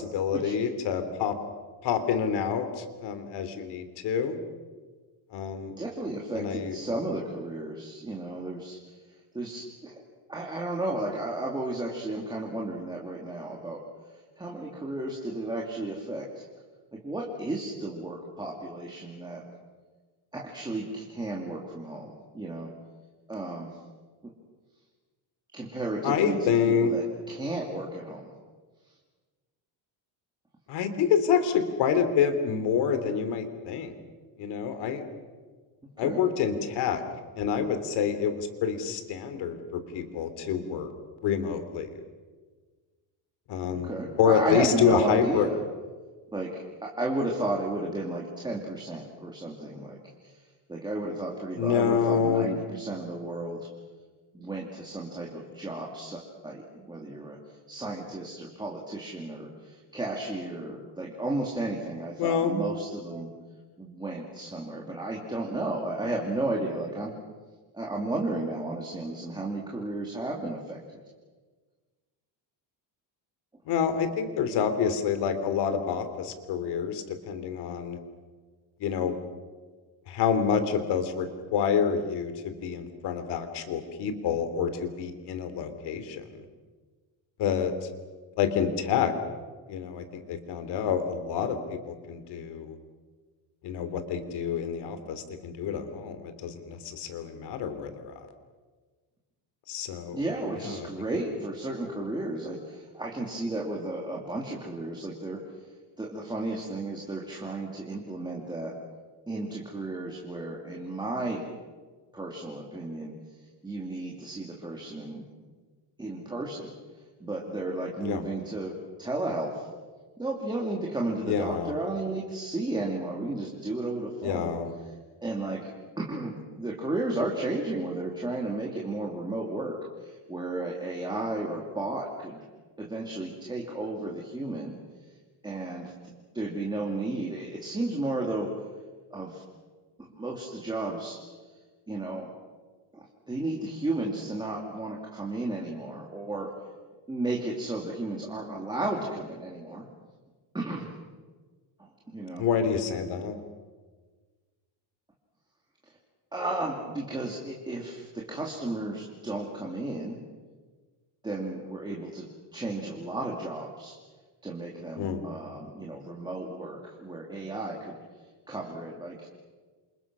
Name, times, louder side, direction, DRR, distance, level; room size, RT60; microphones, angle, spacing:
voice 1, 0.1-1.4 1.8-4.4 5.3-5.7 6.3-6.8 26.0-26.9 30.7-33.9 34.4-35.0 36.0-37.0 37.4-40.9 41.2-42.0 43.5-43.9 44.2-45.5 51.6-52.5 62.2-62.5 73.7-78.0 78.8-79.2 80.1-86.4 87.4-87.9 88.4-89.1 89.7-92.8 93.6-98.1 99.7-100.2 100.6-100.9 118.0-118.2 121.2-121.7 124.2-124.7 152.4-153.4 165.0-165.2, left 7 dB, 60° left, 10 dB, 3.1 m, -27 dB
voice 2, 5.8-9.0 9.3-10.0 10.3-13.8 14.1-16.4 16.9-19.4 20.3-22.7 23.3-23.8 25.5-28.3 36.0-36.2 43.7-45.6 46.3-50.4 50.7-53.7 54.3-57.4 57.7-63.3 63.8-67.1 67.7-70.8 100.1-105.4 106.0-108.8 109.3-111.5 112.1-113.1 113.6-115.3 116.0-116.7 117.2-119.7 120.2-124.5 125.2-132.5 132.8-134.7 135.4-135.9 136.3-138.5 139.1-139.4 140.0-141.2 141.9-142.3 142.9-146.5 147.1-149.9 150.5-150.9 151.8-152.4 156.3-160.2 161.2-162.3 162.5-164.0 164.4-168.0 168.5-169.3, right 2 dB, 10° right, -2 dB, 2.5 m, -33 dB
28.5 x 27.0 x 6.1 m, 1.4 s
cardioid pair, 175°, 46 cm